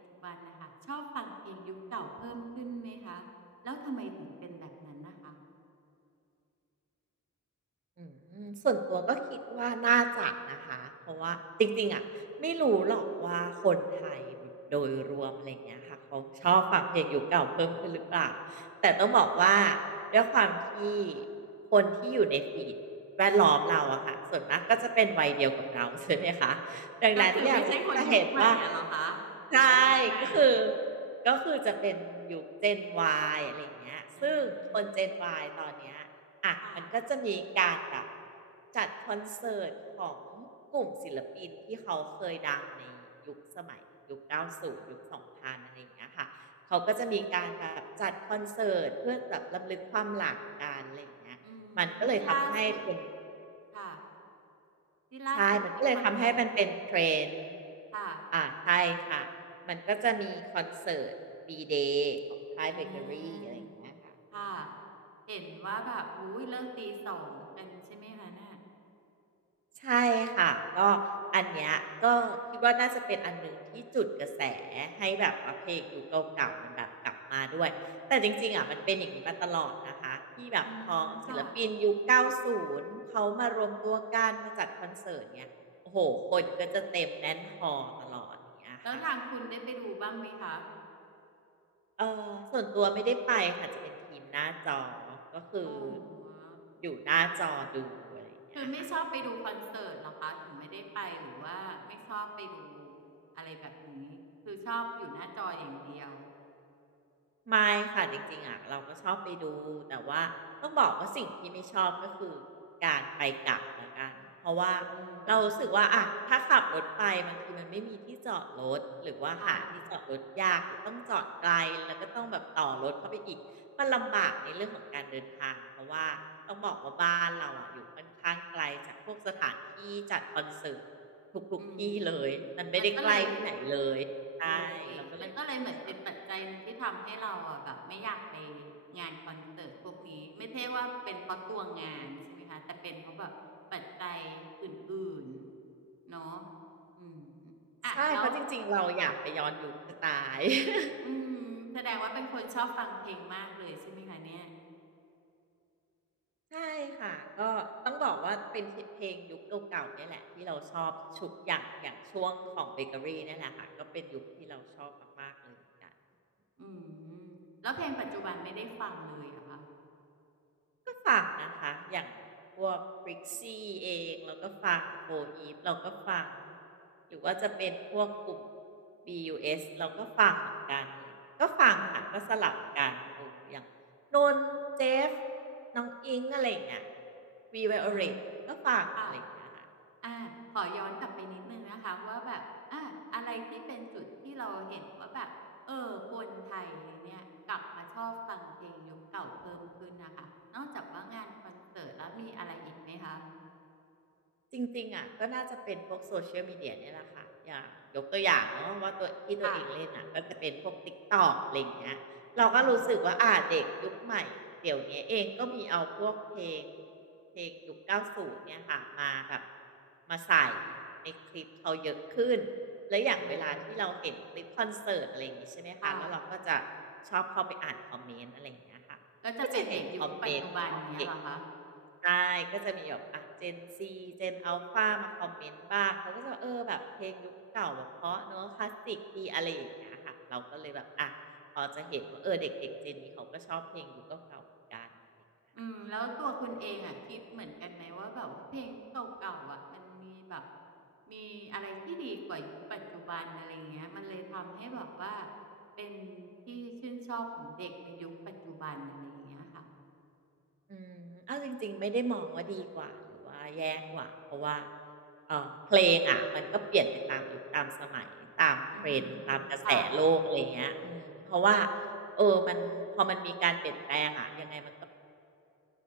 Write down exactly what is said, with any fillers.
ปัจจุบันน่ะค่ะชอบฟังเพลงยุคเก่าเพิ่มขึ้นไหมคะแล้วทำไมถึงเป็นแบบนั้นน่ะคะอืมส่วนตัวก็คิดว่าน่าจะนะคะเพราะว่าจริงๆอะไม่รู้หรอกว่าคนไทยแบบโดยรวมอะไรอย่างเงี้ยค่ะเขาชอบฟังเพลงยุคเก่าเพิ่มขึ้นหรือเปล่าแต่ต้องบอกว่าด้วยความที่คนที่อยู่ในฟีดแวดล้อมเราอะค่ะส่วนมากก็จะเป็นวัยเดียวกับเราใช่ไหมคะดังก็นั้นเนี่ยคือไม่ใช่คนจะยุคใหม่เห็นว่า อะเหรอคะใช่ก็คือก็คือจะเป็นยุค Gen Y อะไรอย่างเงี้ยอืซึ่งคน Gen ม Y ตอนเนี้ยอะค่ะมันก็จะมีการแบบจัดคอนเสิร์ตของกลุ่มศิลปินที่เขาเคยดังในยุคสมัยยุคเก้าสิบยุคสองพันองพันอะไรอย่างเงี้ยค่ะเขาก็จะมีการแบบจัดคอนเสิร์ตเพื่อแบบรำลึกความหลังกันอะไรอย่างเงี้ยอืมมันก็เลยที่ล่าทำให้สุดเป็น ค่ะที่ล่าใช่สุดที่มันก็เลยทำให้คอนเสิร์ตมันเป็น trend ค่ะอาใช่ค่ะ มันก็จะมีคอนเสิร์ต B-Day ของค่ายเบเกอรีอือะไรอย่างมเงี้ยค่ะค่ะเห็นว่าแบบอุ๊ยเลิกตีสองกันใช่ไหมคะน่ะใช่ค่ะก็อันเนี้ยก็คิดว่าน่าจะเป็นอันหนึ่งที่จุดกระแสให้แบบว่าเพลงยุคเก่าๆมันแบบกลับมาด้วยแต่จริงๆอะมันเป็นอย่างงี้มาตลอดนะคะที่แบบอืพอมศิลค่ะปินยุคเก้าสิบเขามารวมตัวกันมาจัดคอนเสิร์ตเงี้ยโอ้โฮคนก็จะเต็มแน่นฮอลล์ตลอดอย่างเงี้ยค่ะ แล้วทางคุณได้ไปดูบ้างไหมคะเออส่วนตัวไม่ได้ไปค่ะจะเป็นทีมหน้าจอก็คืออ๋ออยู่หน้าจอดูอะไรอย่างเงี้คือไม่ยค่ะชอบไปดูคอนเสิร์ตเหรอคะถึงไม่ได้ไปหรือว่าไม่ชอบไปดูอะไรแบบนี้คือชอบอยู่หน้าจออย่างเดียวไม่ค่ะจริงๆอะเราก็ชอบไปดูแต่ว่าต้องบอกว่าสิ่งที่ไม่ชอบก็คือการไปกลับแล้วกันเพราะว่าอืเรารู้สึกมว่าอะถ้าขับรถไปบางทีมันไม่มีที่จอดรถหรือว่าหาค่ะที่จอดรถยากหรือต้องจอดไกลแล้วก็ต้องแบบต่อรถเข้าไปอีกมันลำบากในเรื่องของการเดินทางเพราะว่าต้องบอกว่าบ้านเราอะอยู่ค่อนข้างไกลจากพวกสถานที่จัดคอนเสิร์ตทุกอืมๆที่เลยมันไม่ได้ใกล้มันก็เลย ที่ไหนเลยโอใช่เคเราก็เลยมันก็เลยเหมือนเป็นปัจจัยหนึ่งที่ทำให้เราอะแบบไม่อยากไปงานคอนเสิร์ตพวกนี้ไม่ใช่ว่าเป็นเพราะตัวงานใช่ไหมคะแต่เป็นเพราะแบบปัจจัยอื่นๆเนาะอืมอะใช่เพแล้วราะจริงๆเราอยากไปค่ะย้อนยุคจะตาย อืมแสดงว่าเป็นคนชอบฟังเพลงมากเลยใช่ไหมคะเนี่ยใช่ค่ะก็ต้องบอกว่าเป็นทเพลงยุคเก่าๆเนี่ยแหละที่เราชอบชุกอย่างอย่างช่วงของเบเกอรีเนี่ยแหละค่ะก็เป็นยุคที่เราชอบมากๆเลยเหมือนกันอืมแล้วเพลงปัจจุบันไม่ได้ฟังเลยเหรอคะก็ฟังนะคะอย่างพวก Trixie เองเราก็ฟัง โฟร์ อีฟ เราก็ฟังหรือว่าจะเป็นพวกกลุ่ม บี ยู เอส เราก็ฟังเหมือนกันอะไรอย่างเงี้ยก็ฟังค่ะก็สลับกันเอออย่างนนท์เจฟน้องอิงอะไรอย่างเงี้ย อืม V-Violet ก็ฟังค่ะ อะไรอย่างเงี้ยค่ะ อาขอย้อนกลับไปนิดหนึ่งนะคะว่าแบบอาอะไรที่เป็นจุดที่เราเห็นว่าแบบเออคนไทยเนี่ยกลับมาชอบฟังเพลงยุคเก่าเพิ่มขึ้นน่ะค่ะนอกจากว่างานคอนเสิร์ตแล้วมีอะไรอีกไหมคะจริงๆอะก็น่าจะเป็นพวก Social Media เนี่ยแหละค่ะอย่างยกตัวอย่างเนาะว่าตัวที่ตัวค่ะเองเล่นน่ะก็จะเป็นพวก TikTok อะไรอย่างเงี้ยเราก็รู้สึกว่าอาเด็กยุคใหม่เดี๋ยวนี้เองก็มีเอาพวกเพลงเพลงยุคเก้าสิบเนี่ยค่ะมาแบบมาใส่ในคลิปเขาเยอะขึ้นแล้วอย่างเวลาที่เราเห็นคลิปคอนเสิร์ตอะไรอย่างงี้ใช่ไหมคะค่ะแล้วเราก็จะชอบเข้าไปอ่านคอมเมนต์อะไรอย่างเงี้ยค่ะก็จะก็จะเห็นเป็นเด็กยุคคอมเมนต์ปัจจุบันของเด็ก เงี้ยเหรอคะใช่ก็จะมีแบบอะ Gen Z Gen Alpha มาคอมเมนต์บ้างเขาก็จะแบบเออแบบเพลงยุคเก่าแบบเพราะเนาะคลาสสิกดีอะไรอย่างเงี้ยค่ะเราก็เลยแบบอะพอจะเห็นว่าเออเด็กๆ Gen นี้เขาก็ชอบเพลงยุคเก่าๆเหมือนกันอะไรอย่างเงี้ยค่ะ อืมแล้วตัวคุณเองอะคิดเหมือนกันไหมว่าแบบว่าเพลงเก่าๆอะมันมีแบบมีอะไรที่ดีกว่ายุคปัจจุบันอะไรอย่างเงี้ยมันเลยทำให้แบบว่าเป็นที่ชื่นชอบของเด็กในยุคปัจจุบันอะไรอย่างเงี้ยค่ะอืมเอาจริงๆไม่ได้มองว่าดีกว่าหรือว่าแย่กว่าเพราะว่าเอ่อเพลงอะมันก็เปลี่ยนไปตามยุคตามสมัยตาม อื trend มตามกระแสค่ะโลกอะไรอย่างเงี้ยอืมเพราะว่าเออมันพอมันมีการเปลี่ยนแปลงอะยังไงมันก็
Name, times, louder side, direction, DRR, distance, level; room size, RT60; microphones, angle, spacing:
voice 1, 0.1-3.3 3.6-5.4 27.2-29.2 29.5-30.4 34.1-35.0 36.6-36.9 51.4-52.8 53.7-54.0 55.1-55.6 55.9-56.4 57.9-58.2 62.7-63.7 64.3-64.7 65.3-68.6 80.6-81.6 88.8-90.7 95.6-96.6 98.5-103.1 103.3-106.3 114.9-115.9 119.4-119.7 131.6-132.4 132.8-133.4 134.4-143.3 143.7-145.5 146.1-146.4 147.0-147.5 147.8-148.4 149.0-149.1 151.0-154.5 166.6-167.4 167.6-169.7 181.7-181.9 187.9-188.3 189.0-189.2 190.0-192.4 192.7-195.3 195.7-203.2 209.4-209.6 212.4-212.9 223.1-224.2 225.8-226.2 229.2-231.4 245.5-250.4 251.1-255.3 255.8-259.7 268.7-269.4 269.6-269.9, right 4 dB, 85° right, 4 dB, 0.7 m, -40 dB
voice 2, 8.0-12.0 12.4-14.4 14.7-19.8 20.1-21.3 21.7-22.7 23.2-28.6 29.5-30.7 31.2-36.1 36.4-38.1 38.7-39.7 40.0-40.5 40.7-43.0 43.3-43.8 44.1-44.8 45.1-46.3 46.7-51.4 51.8-53.0 55.4-57.6 58.3-59.3 59.7-61.1 61.5-62.2 62.6-63.9 69.8-71.0 71.3-77.7 78.1-85.5 85.9-88.4 88.6-89.0 92.0-96.0 96.8-98.3 107.5-110.3 110.6-112.4 112.8-114.1 114.4-114.9 115.3-119.6 119.9-122.9 123.3-123.4 123.8-126.2 126.5-128.8 129.1-130.8 131.5-134.0 134.4-135.3 148.0-149.7 150.0-150.9 156.5-158.7 159.0-160.9 161.2-163.7 163.9-164.9 165.2-165.5 170.9-172.1 172.6-172.8 173.1-173.2 173.4-176.3 177.1-178.4 179.1-181.1 181.4-183.6 184.1-185.1 185.7-186.8 187.5-188.1 188.5-189.2 204.5-209.9 210.1-210.7 211.1-212.0 212.4-214.3 214.6-216.7 217.4-219.4 220.1-220.7 221.0-222.5 222.9-226.2 226.5-226.6 227.1-228.6 228.9-229.0 229.5-230.4 231.0-231.1 232.0-241.1 241.6-244.4 244.7-244.9 260.7-264.7 265.3-268.0 268.4-271.7 272.2-274.8, right 6 dB, 35° right, 10 dB, 0.3 m, -31 dB
6.3 x 5.0 x 6.8 m, 2.7 s
head